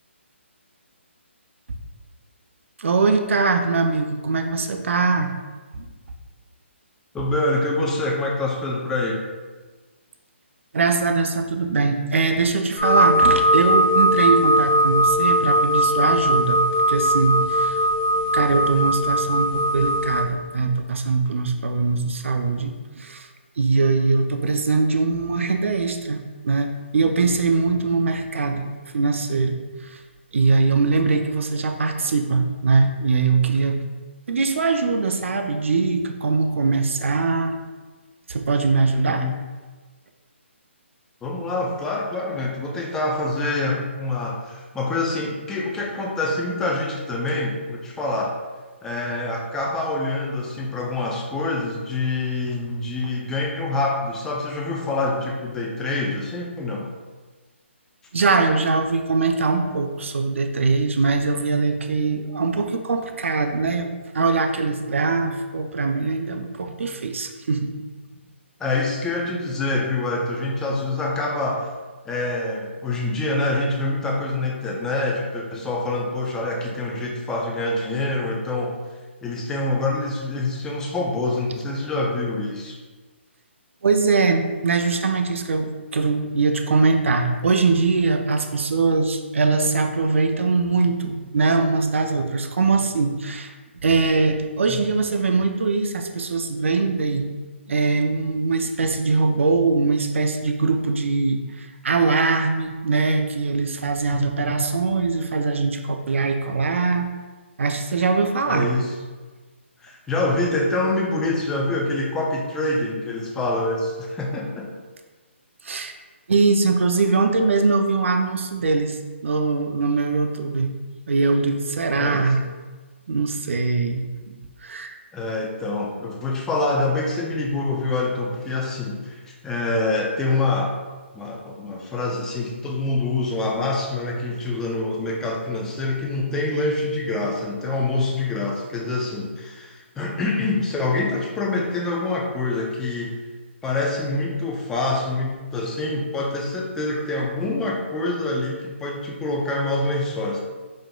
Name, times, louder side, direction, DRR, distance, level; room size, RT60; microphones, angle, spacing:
voice 1, 2.8-5.3 5.7-5.9 10.7-16.6 16.9-17.8 18.3-23.3 23.6-28.7 28.9-29.6 29.8-30.0 30.3-33.8 34.3-37.6 38.3-39.3 58.1-67.7 83.8-93.5 93.8-97.3 97.7-107.1 107.6-108.7 115.6-115.9 116.3-120.8 121.1-122.4 123.1-124.4 124.6-125.0, right 4 dB, 75° right, 7 dB, 0.4 m, -22 dB
voice 2, 7.1-9.2 39.1-39.3 41.2-48.4 48.8-56.9 68.6-71.7 72.1-78.8 79.2-82.8 94.7-94.8 104.1-104.6 108.5-108.9 109.8-114.7 121.9-122.3 125.1-130.8 131.1-143.2 143.6-150.4, left 2 dB, 5° left, -1 dB, 0.4 m, -25 dB
sound 1, 12.8-20.2, equal, 25° left, 0.8 m, -19 dB
5.1 x 3.6 x 2.2 m, 1.3 s
hypercardioid pair, 150°, 7 cm